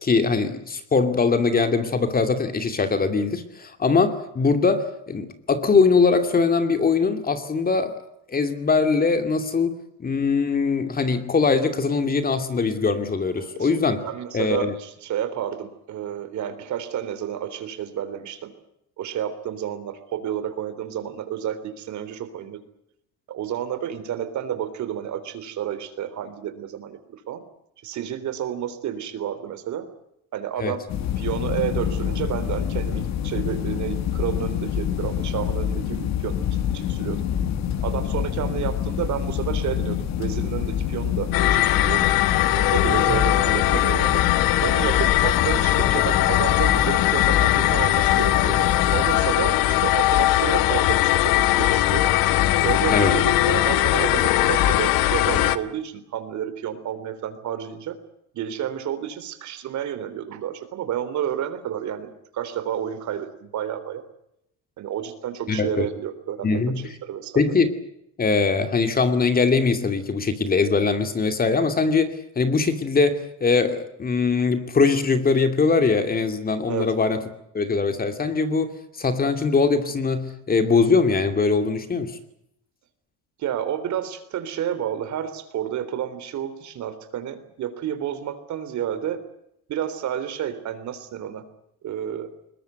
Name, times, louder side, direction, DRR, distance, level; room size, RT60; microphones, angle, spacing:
voice 1, 0.0-8.0 8.3-14.0 14.3-14.7 30.6-30.7 42.9-43.2 52.9-53.1 65.5-65.9 66.4-66.8 67.4-67.7 68.2-77.2 77.5-82.2, left 4 dB, 25° left, 8 dB, 2.5 m, -22 dB
voice 2, 13.4-18.5 19.0-22.6 23.3-27.4 27.8-29.9 30.3-30.8 31.2-36.4 36.7-37.3 37.8-42.1 42.5-44.2 44.6-52.1 52.6-58.0 58.3-64.0 64.8-67.4 76.7-77.0 83.4-89.2 89.7-91.4 91.8-92.3, right 10 dB, 55° right, 11 dB, 3.6 m, -30 dB
sound 1, 30.9-49.2, left 9 dB, 55° left, 2.3 m, -26 dB
sound 2, 41.3-55.6, left 15 dB, 75° left, 1.4 m, -20 dB
21.5 x 20.5 x 9.1 m, 0.78 s
cardioid pair, 125°, 34 cm